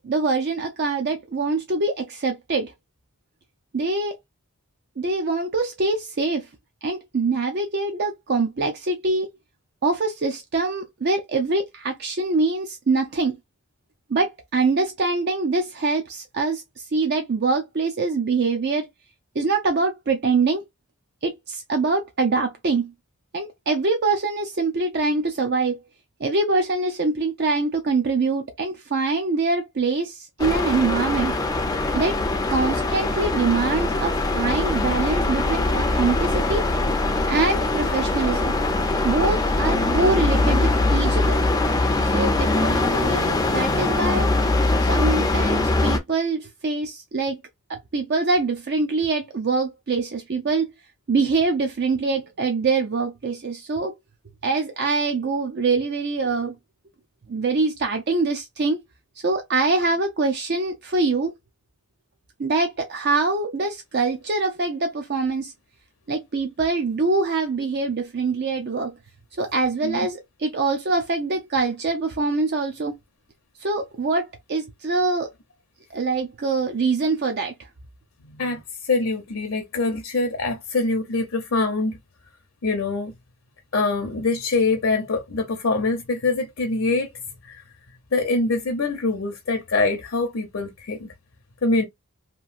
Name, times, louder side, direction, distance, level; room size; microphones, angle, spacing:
voice 1, 0.0-2.7 3.7-4.2 5.0-6.5 6.8-9.3 9.8-13.4 14.1-18.9 19.4-20.6 21.2-22.9 23.3-25.8 26.2-31.3 31.9-32.2 32.5-36.6 37.3-38.5 39.0-41.4 42.0-44.3 44.8-47.4 47.7-50.7 51.1-53.9 54.4-56.5 57.3-58.8 59.2-61.3 62.4-65.5 66.1-68.9 69.4-72.9 73.6-75.3 75.9-77.5, right 3 dB, 45° right, 0.5 m, -24 dB
sound 1, 30.4-46.0, left 2 dB, 15° left, 0.4 m, -22 dB
voice 2, 78.2-82.0 82.6-83.1 83.7-87.1 87.4-87.6 88.1-91.1 91.6-91.8, left 3 dB, 60° left, 0.7 m, -24 dB
2.9 x 2.6 x 2.4 m
head